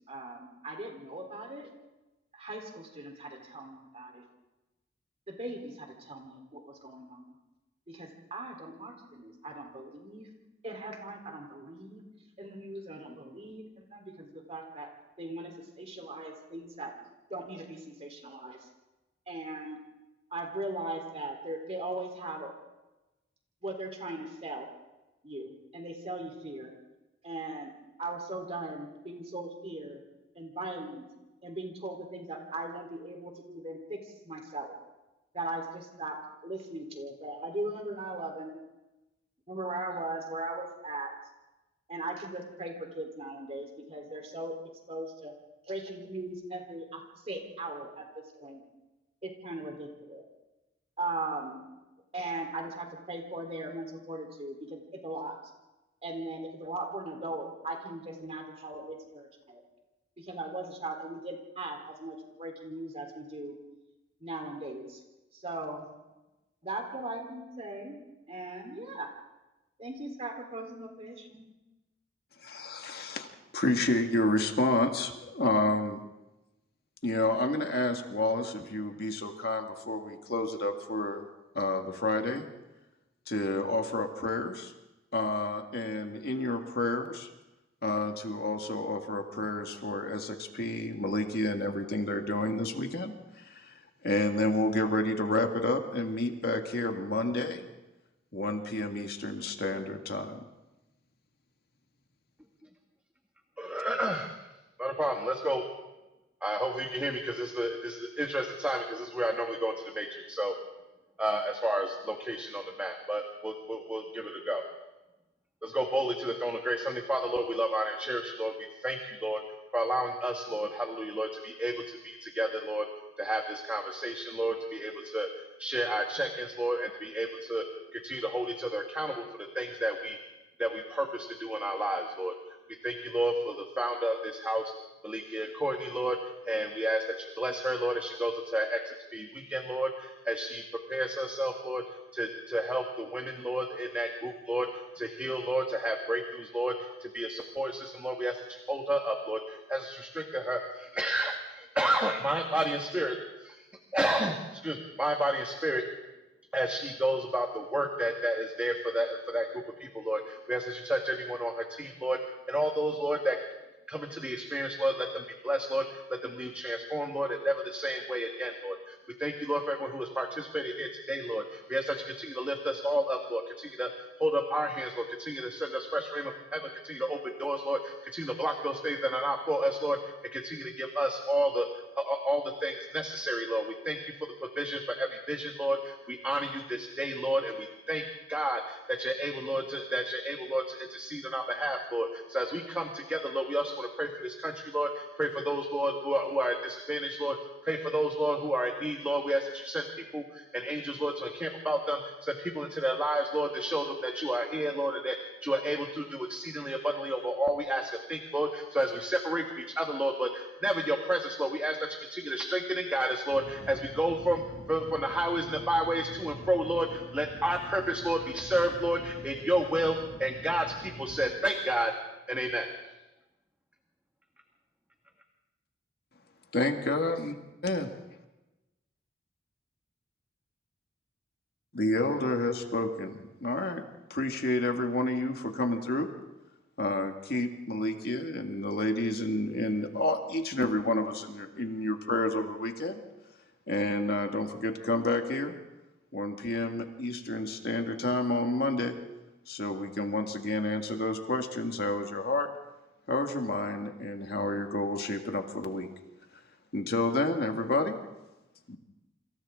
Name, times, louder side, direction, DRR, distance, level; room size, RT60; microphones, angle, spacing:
voice 1, 0.1-1.7 2.3-4.2 5.3-7.3 7.9-10.3 10.6-12.1 12.4-14.9 15.2-16.9 17.3-18.7 19.3-19.8 20.3-22.5 23.6-24.7 25.2-26.7 27.2-27.7 28.0-30.0 30.3-31.0 31.4-34.7 35.3-36.2 36.4-38.6 39.5-41.1 41.9-44.6 44.9-45.3 45.7-48.6 49.2-50.3 51.0-51.6 52.1-55.4 56.0-59.6 60.2-63.5 64.2-65.0 65.3-65.9 66.6-68.0 68.3-69.1 69.8-71.5, right 2 dB, 35° right, 3 dB, 3.7 m, -39 dB
voice 2, 72.4-76.0 77.0-81.2 81.5-82.4 83.3-84.7 85.1-87.3 87.8-93.7 94.0-97.7 98.3-100.4 226.5-227.3 227.6-227.9 231.7-233.8 234.1-236.1 236.8-243.0 243.7-245.6 246.1-249.0 249.5-252.5 253.1-255.9 256.7-258.0 258.7-258.8, left 2 dB, 60° left, 4 dB, 1.9 m, -30 dB
voice 3, 103.6-104.4 104.8-105.6 106.4-110.5 111.2-114.6 115.6-119.4 119.7-122.9 123.2-127.7 127.9-130.2 130.6-132.3 132.8-134.7 135.0-136.2 136.4-140.6 140.9-141.8 142.1-144.7 144.9-153.6 153.9-155.8 156.5-162.2 162.5-163.4 163.9-173.9 174.2-181.7 181.9-197.4 197.6-199.9 200.1-221.9 222.3-222.9, equal, 10° right, 2 dB, 1.7 m, -31 dB
sound 1, 213.3-221.3, left 1 dB, 85° left, 2.7 m, -46 dB
28.0 x 26.5 x 3.8 m, 1.0 s
head